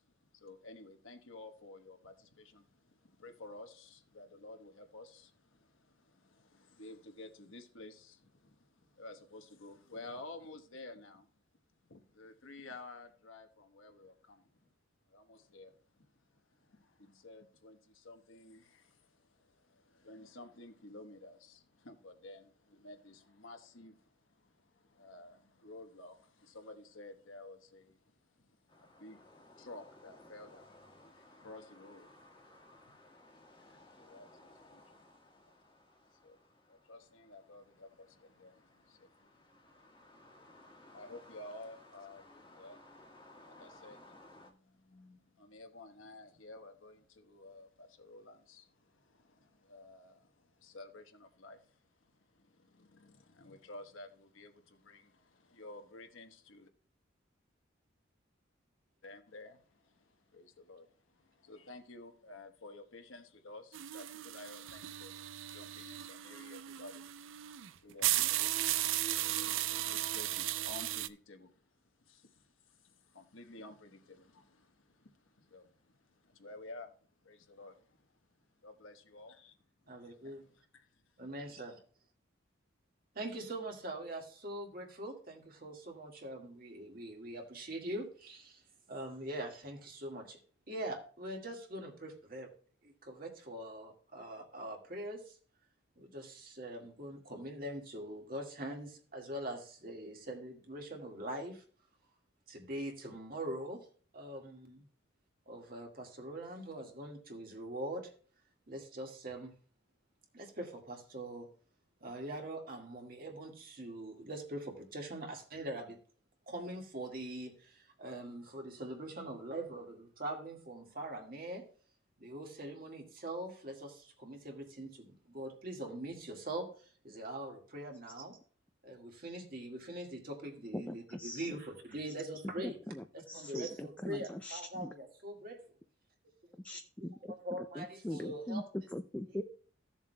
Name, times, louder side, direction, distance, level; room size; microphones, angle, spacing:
voice 1, 0.0-11.3 11.8-14.7 15.1-33.1 33.5-35.1 35.5-35.6 36.1-36.4 36.7-42.8 43.5-56.7 59.0-65.1 65.5-67.2 67.8-71.6 72.0-76.9 77.2-78.2 78.6-79.5 80.0-81.0, left 2 dB, 85° left, 1.2 m, -53 dB
under bridge heavy traffic, 28.7-44.5, left 1 dB, 25° left, 1.4 m, -60 dB
coffee grinder, 63.7-71.1, right 14 dB, 75° right, 0.4 m, -35 dB
voice 2, 79.9-80.4 81.2-81.8 83.1-88.6 88.9-90.4 90.7-92.5 92.8-95.4 96.0-101.6 102.5-103.9 104.1-104.9 105.5-108.1 108.7-109.5 110.3-111.5 112.0-116.0 116.5-121.7 122.2-128.4 128.8-132.8 133.1-135.6 137.3-138.6 139.3-139.4, right 1 dB, 45° right, 1.8 m, -43 dB
voice 3, 130.7-131.5 132.6-134.9 136.6-137.3 137.8-138.6 138.9-139.4, left 1 dB, 5° left, 0.3 m, -41 dB
15.5 x 7.2 x 2.2 m
head